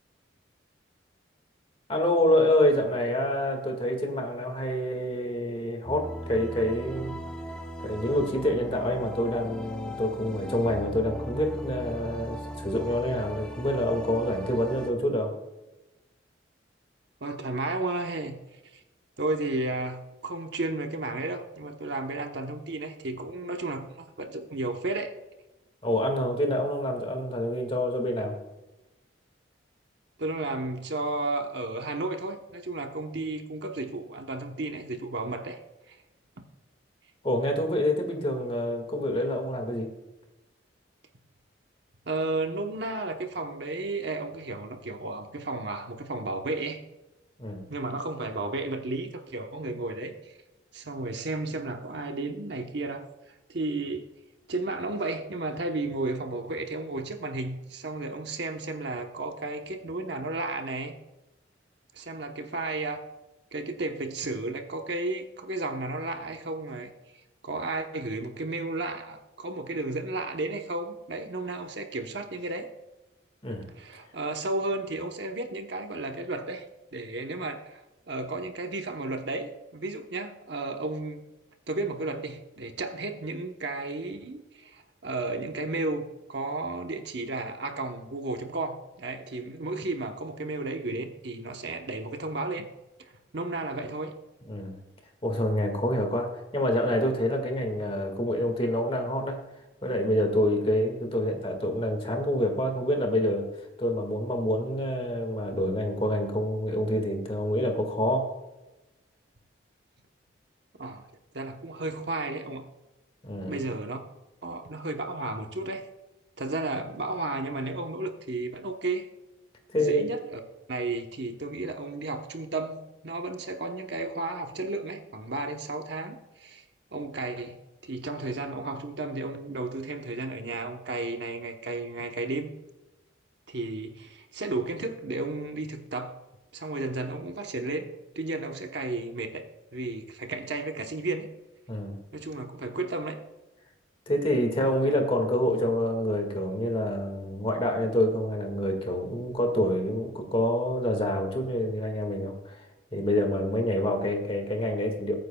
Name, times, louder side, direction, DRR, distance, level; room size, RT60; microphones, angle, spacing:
voice 1, 1.9-7.2 7.8-15.3 25.8-28.3 37.2-39.9 47.4-47.6 73.4-73.7 94.5-94.7 95.2-99.5 99.8-103.5 103.8-108.3 113.2-113.6 119.7-120.1 141.7-142.0 144.1-152.7 152.9-155.1, left 1 dB, 30° left, 4 dB, 1.9 m, -27 dB
sound 1, 5.8-14.9, equal, 5° left, 1.2 m, -38 dB
voice 2, 17.2-18.4 18.6-18.8 19.2-25.1 30.2-35.6 35.9-36.0 42.0-46.8 47.7-50.3 50.7-54.1 54.5-61.0 61.9-63.0 63.5-66.9 67.4-72.7 73.8-76.6 76.9-77.8 78.1-81.2 81.7-92.7 93.3-94.1 110.8-111.1 111.3-112.6 113.4-114.0 114.4-115.9 116.4-119.0 119.8-120.4 120.7-122.8 123.0-126.6 126.9-127.6 127.8-132.5 133.5-136.1 136.5-139.5 139.7-141.3 142.1-143.2, right 2 dB, 60° right, 5 dB, 1.0 m, -33 dB
22.0 x 9.4 x 2.3 m, 1.0 s
head